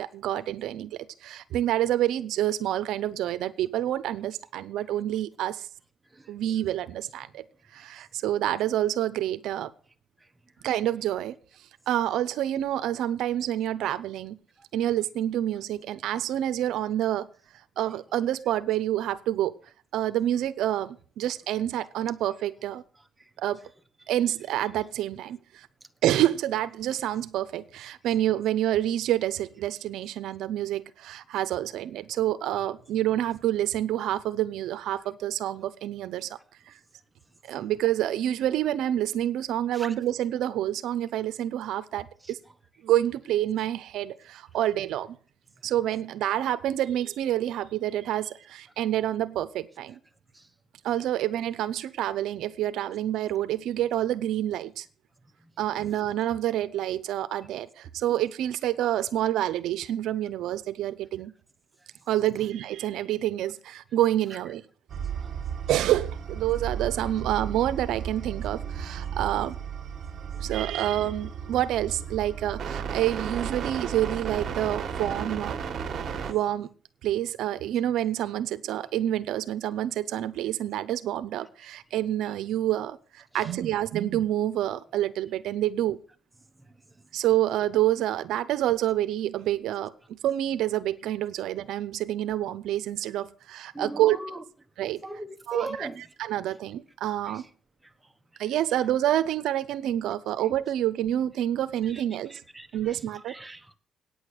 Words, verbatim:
got into any glitch. I think that is a very j- small kind of joy that people won't understand, but only us, we will understand it. So that is also a great uh, kind of joy. Uh, also, you know, uh, sometimes when you're traveling and you're listening to music, and as soon as you're on the uh, on the spot where you have to go, uh, the music uh, just ends at on a perfect uh, uh, ends at that same time. So that just sounds perfect when you when you reach your des- destination and the music has also ended. So uh, you don't have to listen to half of the music, half of the song of any other song. Uh, because uh, usually when I'm listening to song, I want to listen to the whole song. If I listen to half, that is going to play in my head all day long. So when that happens, it makes me really happy that it has ended on the perfect time. Also, if- when it comes to traveling, if you're traveling by road, if you get all the green lights, uh, and uh, none of the red lights uh, are there, so it feels like a small validation from universe that you are getting all the green lights and everything is going in your way. Those are the some uh, more that I can think of. uh, so um, what else, like uh, I usually really like the warm uh, warm place. Uh, you know, when someone sits uh, in winters, when someone sits on a place and that is warmed up, and uh, you uh, actually ask them to move uh, a little bit and they do. So uh, those uh, that is also a very a big uh, for me it is a big kind of joy that I'm sitting in a warm place instead of a cold place, right? So that is another thing. uh, yes, uh, those are the things that I can think of. Uh, over to you, can you think of anything else in this matter?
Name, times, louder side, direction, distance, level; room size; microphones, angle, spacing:
voice 1, 0.0-5.7 6.3-7.4 7.7-9.7 10.6-11.4 11.9-14.4 14.7-17.3 17.8-19.6 19.9-22.8 23.4-23.6 24.1-25.7 26.0-36.4 36.7-36.8 37.4-42.4 42.8-45.1 45.6-49.9 50.8-54.9 55.6-61.3 62.1-64.6 65.7-69.6 70.4-75.6 76.3-76.7 77.0-86.0 87.1-89.9 90.2-94.2 94.8-95.0 95.5-97.4 98.4-102.4 102.7-103.3, right 12 dB, 85° right, 0.6 m, -28 dB
sound 1, 64.9-76.3, right 7 dB, 55° right, 1.6 m, -34 dB
voice 2, 93.7-94.4 95.0-96.0 102.5-102.7 103.3-103.8, right 2 dB, 15° right, 1.1 m, -37 dB
9.2 x 7.9 x 6.5 m
cardioid pair, 90°, 0 cm